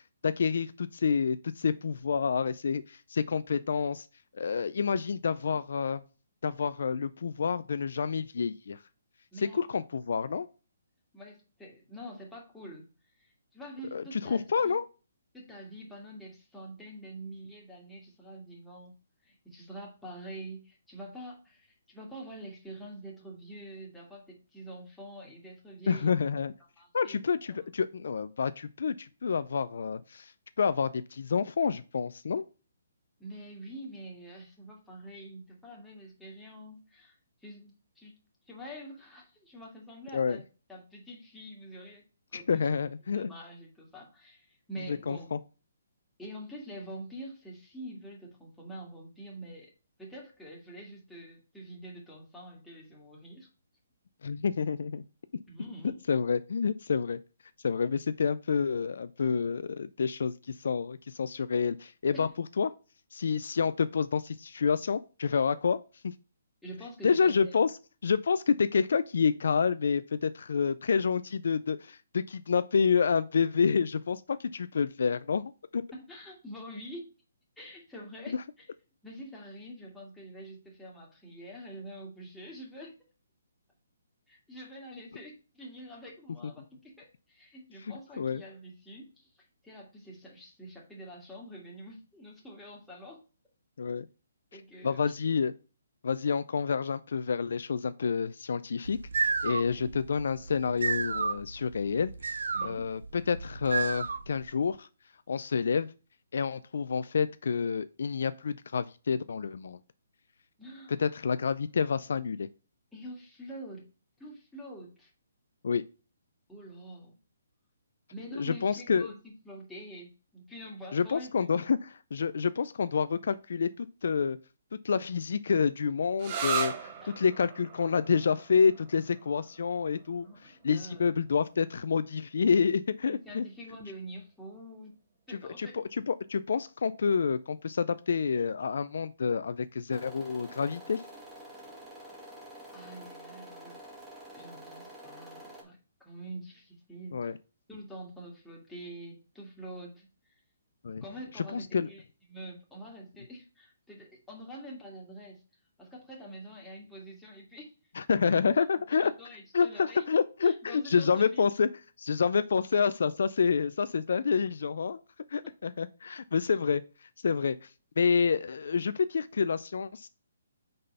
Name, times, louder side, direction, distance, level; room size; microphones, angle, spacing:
voice 1, 0.2-4.1 4.3-6.0 6.4-8.8 9.5-10.5 13.9-14.8 25.9-26.5 26.9-30.3 30.6-32.4 40.1-40.4 42.3-43.3 44.9-45.4 54.2-55.0 56.1-57.2 57.6-62.3 62.6-62.7 63.1-65.8 66.0-66.1 67.0-67.7 68.0-75.4 75.7-75.8 78.3-78.4 88.2-88.4 93.8-94.0 94.8-95.5 96.0-102.1 102.6-104.9 105.3-105.9 106.3-109.8 111.0-112.5 115.6-115.8 118.3-119.1 120.9-124.4 124.8-126.9 127.2-133.4 135.3-141.0 147.1-147.3 150.8-151.0 151.5-151.9 158.0-159.1 159.5-161.7 162.0-165.0 165.3-166.8 167.2-167.7 168.0-170.1, left 6 dB, 65° left, 0.4 m, -28 dB
voice 2, 11.1-12.9 13.2-14.8 15.3-19.0 19.2-26.1 26.8-27.2 33.2-38.2 38.5-40.4 40.7-42.0 42.3-42.8 43.1-45.3 46.2-49.7 50.0-53.5 55.5-56.0 62.1-62.4 66.6-67.6 75.9-77.1 77.6-78.7 79.0-82.9 84.3-93.2 94.5-95.1 99.5-100.0 102.5-102.9 110.6-111.0 112.9-113.9 114.2-115.1 116.5-117.2 118.1-121.6 127.0-127.2 130.2-131.0 133.1-135.0 135.3-135.7 142.7-143.8 144.3-147.3 147.7-150.3 151.0-152.0 152.3-155.4 155.8-157.7 159.0-160.1 160.4-161.5, right 1 dB, 5° left, 1.8 m, -46 dB
sound 1, 98.9-104.5, right 4 dB, 75° right, 0.6 m, -32 dB
sound 2, 126.2-133.6, right 6 dB, 30° right, 1.0 m, -39 dB
sound 3, 139.9-145.6, right 1 dB, 10° right, 1.7 m, -48 dB
5.0 x 4.0 x 5.4 m
hypercardioid pair, 160°, 0 cm